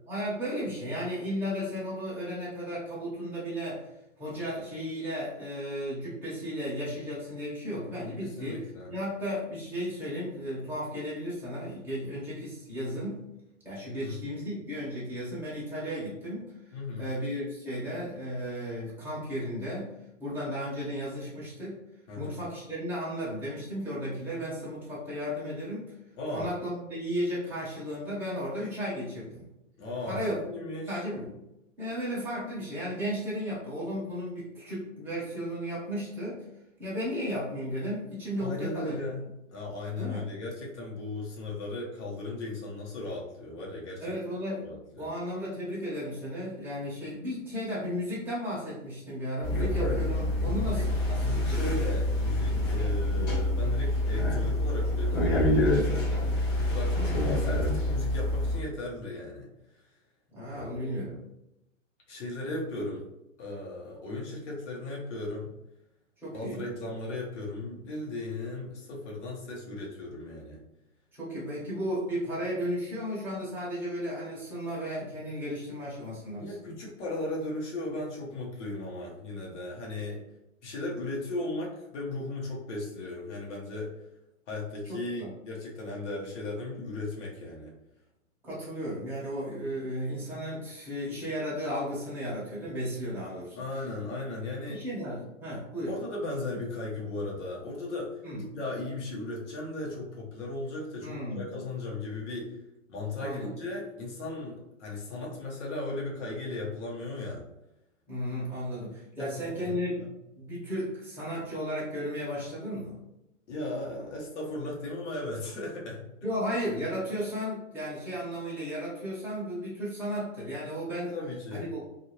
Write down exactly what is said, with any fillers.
Hayat böyle bir şey. Yani illa da sen onu ölene kadar tabutunda bile hoca şeyiyle, e, cübbesiyle yaşayacaksın diye bir şey yok. Bence biz değil. Ya hatta bir şey söyleyeyim, e, tuhaf gelebilir sana. Ge önceki yazın, yani şu geçtiğimiz değil, bir önceki yazın ben İtalya'ya gittim. Hı hı. E, bir şeyde, e, kamp yerinde. Buradan daha önceden yazışmıştık. Evet. Mutfak işlerini anlarım. Demiştim ki oradakilere ben size mutfakta yardım ederim. Konaklamada yiyecek karşılığında ben orada üç ay geçirdim. Aa, para yok. Sadece bu. Yani böyle farklı bir şey. Yani gençlerin yaptı. Oğlum bunun bir küçük versiyonunu yapmıştı. Ya ben niye yapmayayım dedim. İçimde okta kalıyor. Aynen öyle. Gerçekten bu sınırları kaldırınca insan nasıl rahatlıyor var ya gerçekten. Evet, o, da, o anlamda tebrik ederim seni. Yani şey bir şeyden bir müzikten bahsetmiştim bir ara. Müzik yapıyorum. Onu nasıl? Şöyle. E, ben direkt çocuk olarak buraya yani müzik yapmak için yeterli yani. Aa, onu bilmiyorum. Şeyleri yapıyorum. E, oyun şirketlerine yapıyorum. Çok bazı iyi. Reklamlara yapıyorum. Bildiğin sıfırdan ses üretiyorum yani. Çok iyi. Peki bu bir paraya dönüşüyor mu? Şu anda sadece böyle hani ısınma ve kendini geliştirme aşamasında mı? Ya küçük paralara dönüşüyor. Ben çok mutluyum ama yine de. Hani bir şeyler üretiyor olmak benim ruhumu çok besliyor. Yani bence hayattaki gerçekten en değerli şeylerden biri üretmek yani. Katılıyorum. Yani o e, insanın işe yaradığı algısını yaratıyor değil mi? Besliyor daha doğrusu. Aynen aynen yani. İşe ha, orada da benzer bir kaygı bu arada. Orada da hmm. ya iyi bir şey üreteceğim de çok popüler olacak da çok hmm. para kazanacağım gibi bir mantığa gelince insan hani sanat mesela öyle bir kaygıyla yapılamıyor ya. Hmm, anladım. Ya sen kendini bir Türk sanatçı olarak görmeye başladın mı? Ya estağfurullah diyeyim ama evet. Yok hayır, yaratıyorsan yani şey anlamıyla yaratıyorsan bu bir tür sanattır. Yani o ben hani bu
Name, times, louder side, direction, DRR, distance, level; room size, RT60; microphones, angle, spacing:
voice 1, 0.1-3.9 4.2-8.6 8.9-13.2 13.6-19.9 20.2-21.8 22.1-25.9 26.3-29.5 30.1-30.4 30.9-31.3 31.8-36.4 36.8-39.0 40.0-40.3 44.0-44.7 45.0-51.6 56.9-57.2 60.3-61.2 66.2-66.7 71.1-76.6 84.9-85.3 88.4-93.6 94.7-95.9 98.2-98.4 101.0-101.4 103.2-103.5 108.1-110.0 110.4-113.0 116.2-121.1 121.5-121.9, equal, 5° right, -8 dB, 0.9 m, -34 dB
voice 2, 8.2-8.9 13.9-14.2 16.7-17.1 22.1-22.4 26.2-26.5 29.8-31.0 38.4-39.3 39.5-44.1 44.6-45.1 50.4-50.9 51.2-59.5 60.5-61.0 62.1-63.0 63.4-65.5 66.3-70.6 76.4-80.2 80.6-83.9 84.5-87.7 93.6-94.8 95.9-98.2 98.5-102.6 102.9-107.5 109.2-109.4 109.6-110.1 113.5-116.0 121.1-121.7, left 2 dB, 65° left, -3 dB, 1.1 m, -36 dB
sound 1, 49.4-58.6, left 1 dB, 25° left, 0.9 m, -27 dB
2.7 x 2.7 x 2.9 m, 0.88 s
hypercardioid pair, 140°, 39 cm